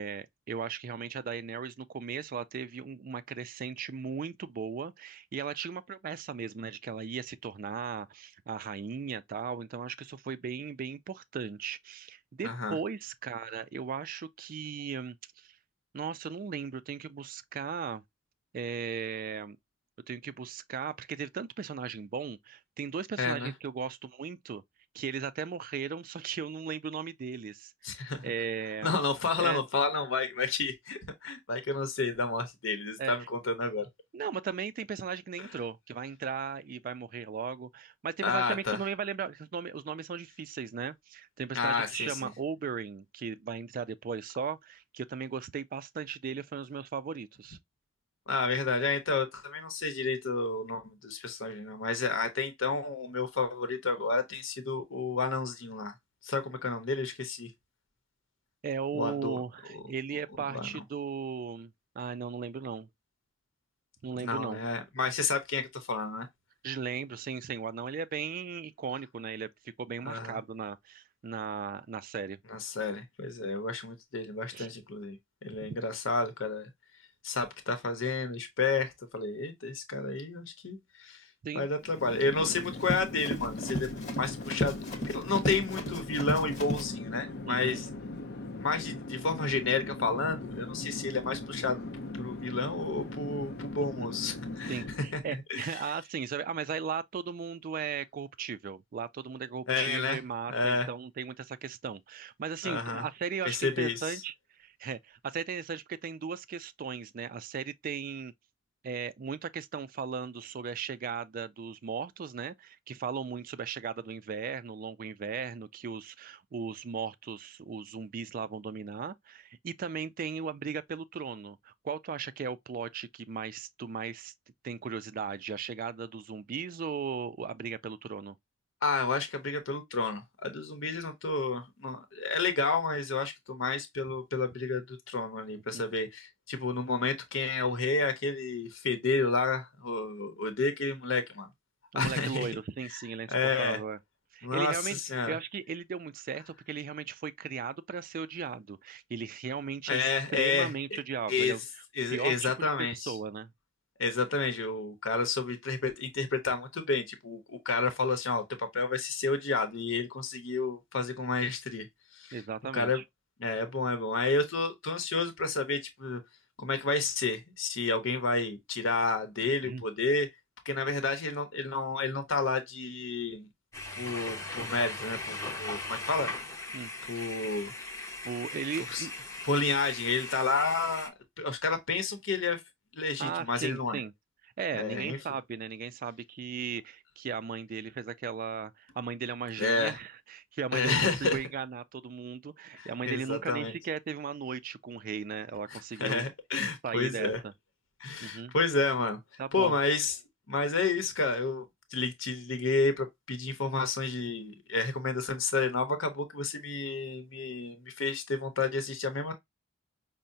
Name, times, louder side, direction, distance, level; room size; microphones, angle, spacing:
voice 1, 0.0-15.5 15.9-18.0 18.5-19.6 20.1-24.6 24.9-27.7 28.2-28.9 29.4-29.6 33.0-33.1 34.1-47.6 58.6-62.9 64.0-64.6 66.6-69.5 69.8-72.4 74.5-74.7 75.6-75.8 81.4-81.7 87.5-87.8 94.0-94.1 94.7-104.3 104.6-108.3 108.8-124.3 124.6-128.4 135.7-135.8 141.9-144.0 144.3-145.0 145.3-151.6 152.1-153.5 162.3-163.0 169.4-169.8 176.7-177.2 178.2-179.1 183.2-184.1 184.4-196.3 196.8-197.5 198.2-198.5 199.4-199.7, right 6 dB, 45° right, 0.3 m, -37 dB
voice 2, 12.4-12.7 23.2-23.5 27.8-28.3 28.8-33.9 38.2-38.8 41.5-42.3 48.3-55.9 56.2-57.5 58.9-59.4 60.5-60.7 64.2-66.3 70.0-70.4 72.5-76.7 77.2-81.2 81.5-84.8 85.0-87.9 88.6-91.8 92.2-94.8 95.1-95.2 95.5-95.8 99.7-100.2 100.5-100.9 102.6-103.0 103.4-104.0 128.8-141.5 141.9-142.5 143.3-143.8 144.4-144.8 145.1-145.3 149.9-151.0 151.3-151.6 152.0-153.1 154.0-161.9 162.2-162.4 162.7-163.0 163.4-166.2 166.6-170.3 170.6-173.5 174.0-176.3 177.1-177.7 178.9-179.1 179.4-181.1 181.4-182.6 182.9-184.0 184.7-185.2 189.6-190.0 190.7-191.4 192.7-193.7 195.7-197.4 198.0-199.2 199.5-200.2 200.5-201.7 201.9-209.3, left 3 dB, 80° left, 0.8 m, -30 dB
Chatter / Fixed-wing aircraft airplane, 81.8-95.2, left 2 dB, 55° left, 0.5 m, -40 dB
Run, 82.0-86.9, equal, 35° left, 0.9 m, -34 dB
sound 1, 173.7-181.1, left 2 dB, 15° left, 0.7 m, -39 dB
5.5 x 2.1 x 2.5 m
head